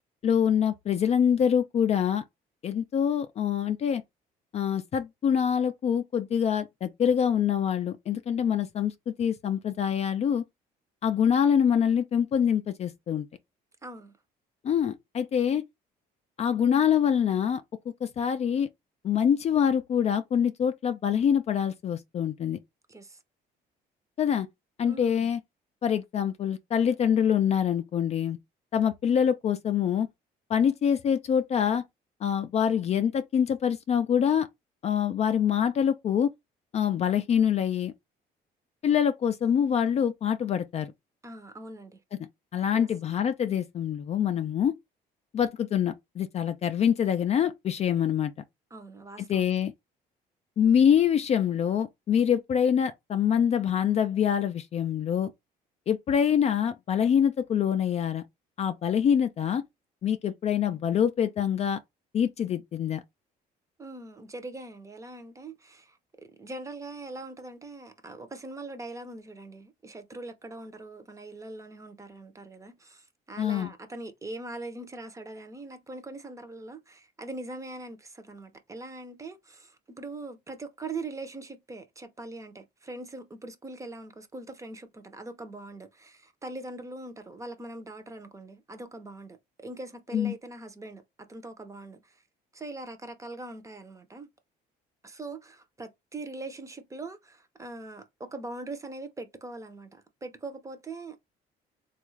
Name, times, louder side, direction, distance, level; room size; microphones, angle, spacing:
voice 1, 0.2-2.2 2.6-4.0 4.5-10.4 11.0-13.3 14.6-15.6 16.4-17.6 18.0-18.7 19.0-22.6 24.2-24.5 24.8-25.4 25.8-28.4 28.7-30.1 30.5-31.8 32.2-34.5 34.8-36.3 36.7-37.9 38.8-40.9 42.5-44.7 45.3-48.3 49.3-49.7 50.6-55.3 55.9-58.2 58.6-59.6 60.0-61.8 62.1-63.0 73.4-73.7 90.1-90.3, left 8 dB, 40° left, 0.4 m, -25 dB
voice 2, 13.8-14.1 22.9-23.2 24.9-25.3 41.2-42.0 42.7-42.9 48.7-49.5 63.8-92.2 92.5-94.3 95.0-101.2, right 2 dB, 20° right, 0.7 m, -42 dB
3.4 x 2.4 x 3.1 m
cardioid pair, 110°, 17 cm